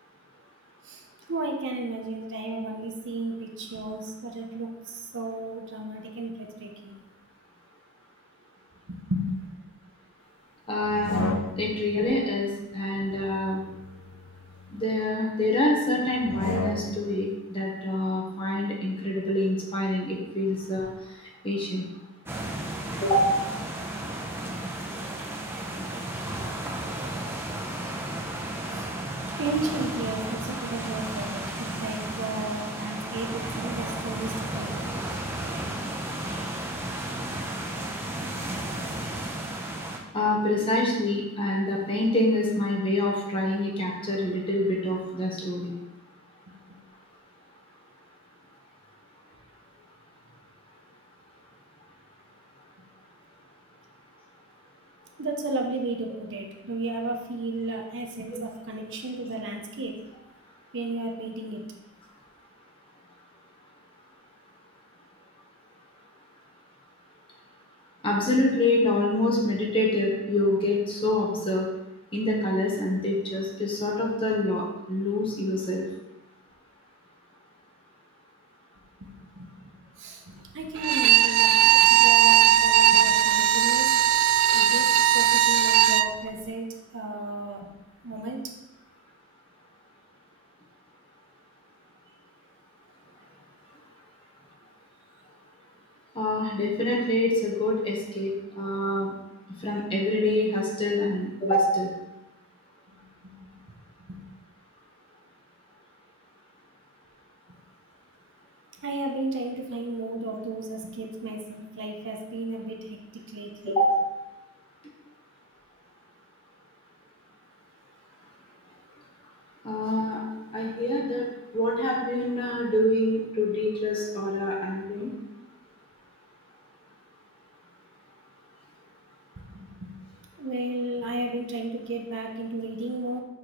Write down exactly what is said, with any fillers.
Oh, I can imagine that I am only seeing pictures, but it looks so dramatic and breathtaking. Uh, it really is, and uh, there there are certain wildness to it that uh, find incredibly inspiring. It feels uh, ancient. Ancient, yes, that's a good word for it. It's like uh, landscape itself is stories to tell. Uh, precisely, and the painting is my way of trying to capture a little bit of the story. That's a lovely way to put it. Do you ever feel uh, a sense of connection to the landscape when you are painting it? Absolutely, it almost meditative. You get so absorbed in the colors and textures, you sort of the lo- lose yourself. I can imagine that it's the point of mindfulness, I guess, focusing on the present uh, moment. Uh, definitely, it's a good escape uh, from everyday hustle and bustle. I have been trying to find more of those escapes myself. Life has been a bit hectic lately. Uh, I hear that. What have you been uh, doing to de-stress or uh, unwind? Well, I have been trying to get back into reading more.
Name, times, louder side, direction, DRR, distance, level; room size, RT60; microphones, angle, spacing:
voice 1, 1.3-4.7 5.1-7.0 8.9-9.4 22.3-22.7 28.7-28.9 29.3-34.8 55.2-59.9 60.7-61.6 79.4-79.5 80.0-83.9 84.5-84.9 85.1-87.7 88.0-88.4 103.2-103.3 104.1-104.2 108.8-113.8 129.5-129.9 130.4-133.2, right 2 dB, 60° right, 2 dB, 0.9 m, -33 dB
voice 2, 10.7-11.2 11.6-13.6 14.7-20.9 21.4-21.8 23.0-23.3 40.1-45.7 68.0-71.7 72.1-75.8 96.1-99.1 99.6-101.9 113.7-113.9 119.6-120.2 120.5-121.3 121.5-125.1, left 1 dB, 25° left, -2 dB, 1.5 m, -26 dB
sound 1, 10.8-11.9 13.2-14.8 16.2-17.2, left 3 dB, 75° left, 0.8 m, -33 dB
sound 2, 22.3-40.0, right 1 dB, 10° right, 0.8 m, -33 dB
Bowed string instrument, 80.8-86.1, right 12 dB, 75° right, 0.3 m, -19 dB
6.7 x 6.3 x 3.3 m, 0.93 s
head